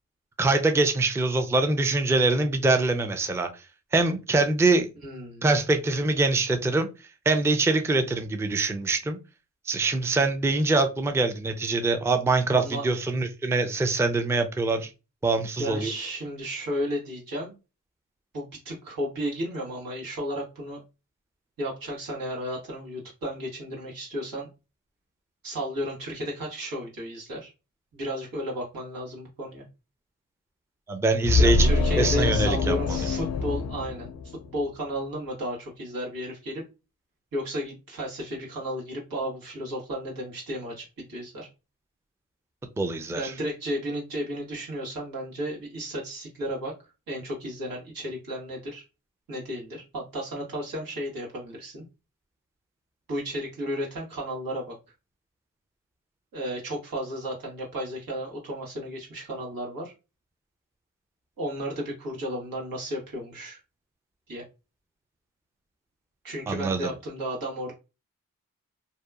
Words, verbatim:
Kayda geçmiş filozofların düşüncelerinin bir derleme mesela. Hem kendi Hmm. perspektifimi genişletirim hem de içerik üretirim gibi düşünmüştüm. Şimdi sen deyince aklıma geldi neticede. Abi Minecraft Ama videosunun üstüne seslendirme yapıyorlar. Bağımsız yani oluyor. şimdi şöyle diyeceğim. Bu bir tık hobiye girmiyor mu ama iş olarak bunu yapacaksan eğer hayatını YouTube'dan geçindirmek istiyorsan sallıyorum Türkiye'de kaç kişi o videoyu izler? Birazcık öyle bakman lazım bu konuya. Ben Atıyorum izleyici kitlesine Türkiye'de yönelik sallıyorum yapmalıyım. futbol aynen. Futbol kanalını mı daha çok izler bir herif gelip yoksa git felsefe bir kanalı girip aa bu filozoflar ne demiş diye mi açıp video izler? Futbolu Yani izler. direkt cebini cebini düşünüyorsan bence bir istatistiklere bak. En çok izlenen içerikler nedir, ne değildir. Hatta sana tavsiyem şey de yapabilirsin. Bu içerikleri üreten kanallara bak. Ee, çok fazla zaten yapay zeka otomasyona geçmiş kanallar var. Onları da bir kurcala bunlar nasıl yapıyormuş diye. Çünkü ben de Anladım. yaptığımda adam orada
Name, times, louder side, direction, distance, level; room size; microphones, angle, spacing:
voice 1, 0.4-3.5 3.9-4.9 5.4-6.9 7.3-9.2 9.7-14.9 15.2-15.9 30.9-31.7 32.0-33.0 42.8-43.3 66.5-66.9, right 3 dB, 10° right, 0.4 m, -24 dB
voice 2, 5.0-5.5 12.5-12.9 15.6-17.5 18.3-20.8 21.6-24.5 25.4-27.5 27.9-29.6 31.4-36.6 37.3-41.5 43.2-46.7 47.1-48.8 49.3-51.8 53.1-54.7 56.3-59.9 61.4-63.6 64.3-64.4 66.2-67.7, equal, 85° right, 1.4 m, -33 dB
sound 1, 31.2-34.7, left 3 dB, 55° left, 0.4 m, -24 dB
2.8 x 2.3 x 2.3 m
cardioid pair, 50°, 33 cm